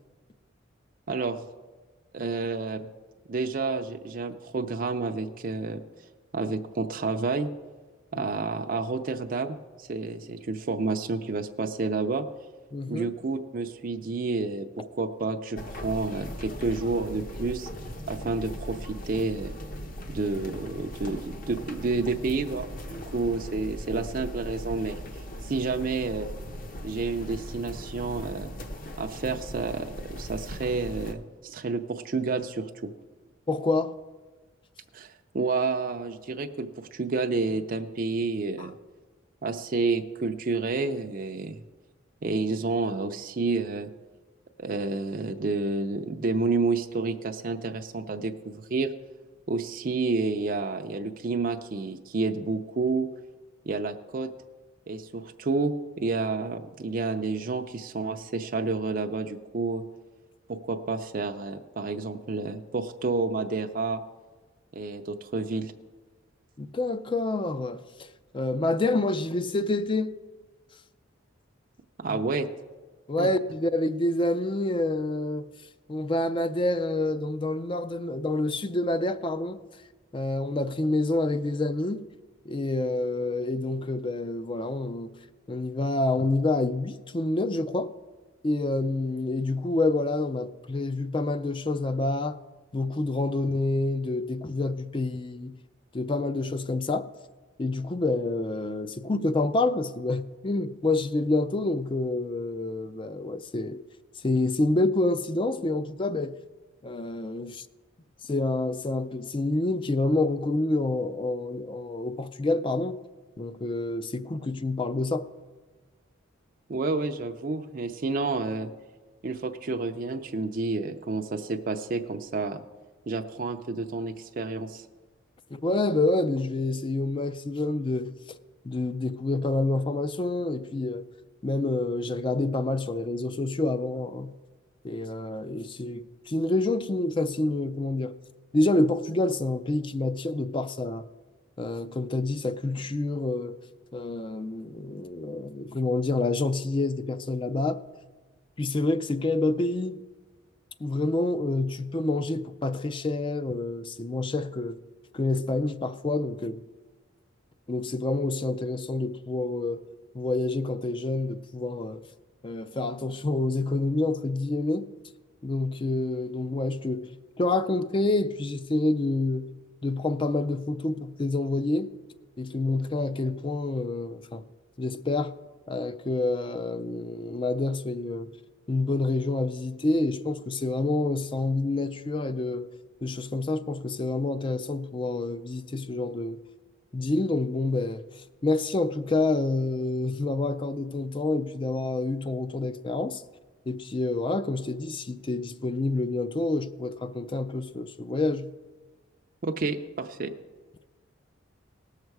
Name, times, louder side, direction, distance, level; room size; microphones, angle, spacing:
voice 1, 1.1-1.4 2.1-2.8 3.3-5.8 6.3-7.5 8.1-12.3 12.9-17.7 18.1-19.5 20.1-25.0 25.4-26.3 26.8-28.5 29.0-32.9 34.9-38.7 39.4-41.6 42.2-43.9 44.6-48.9 49.5-53.1 53.7-54.3 54.9-59.8 60.5-64.0 64.7-65.7 72.0-72.5 73.2-73.3 116.7-118.7 119.2-122.6 123.1-124.8 199.4-200.3, right 3 dB, 45° right, 0.5 m, -30 dB
voice 2, 12.7-13.1 33.5-34.0 38.6-38.7 66.6-68.1 68.3-70.2 72.1-72.2 73.1-75.5 75.9-79.6 80.1-82.1 82.5-85.1 85.5-88.0 88.4-92.4 92.7-95.6 95.9-97.1 97.6-103.8 104.2-106.4 106.8-107.7 108.2-113.0 113.4-115.3 125.5-128.1 128.6-131.0 131.4-134.3 134.8-138.1 138.5-141.1 141.6-143.6 143.9-147.8 148.6-150.0 150.8-154.8 155.1-156.6 157.7-159.8 160.1-162.0 162.4-164.9 165.4-169.5 169.8-172.0 172.4-174.4 174.8-175.3 175.7-178.3 178.7-182.7 183.0-186.4 186.9-193.2 193.7-198.5, left 2 dB, 25° left, 0.4 m, -28 dB
sound 1, 15.5-31.1, equal, 45° left, 0.9 m, -39 dB
18.5 x 6.5 x 4.7 m
head